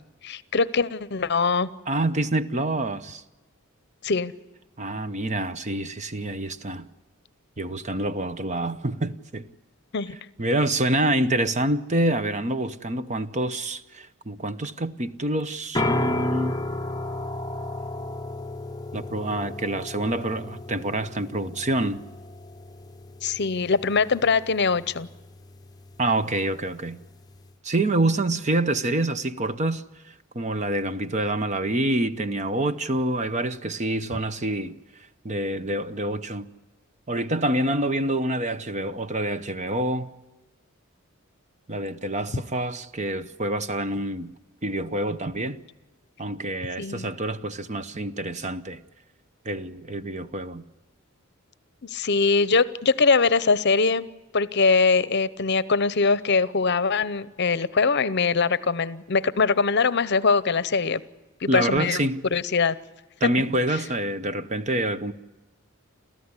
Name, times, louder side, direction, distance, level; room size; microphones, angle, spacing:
voice 1, 0.2-1.7 4.0-4.3 9.9-10.2 23.2-25.1 46.8-47.1 51.8-54.1 54.3-61.0 61.4-62.0 62.3-62.7, left 4 dB, 50° left, 0.7 m, -22 dB
voice 2, 1.9-3.2 4.8-6.9 7.6-9.4 10.4-16.6 18.9-22.0 26.0-27.0 27.6-34.8 35.2-36.5 37.1-40.1 41.7-44.3 44.6-45.6 46.2-48.8 49.4-50.6 61.5-62.2 63.2-65.1, right 1 dB, 35° right, 0.8 m, -27 dB
sound 1, 15.7-27.5, left 2 dB, 20° left, 0.8 m, -34 dB
29.5 x 14.0 x 9.8 m
head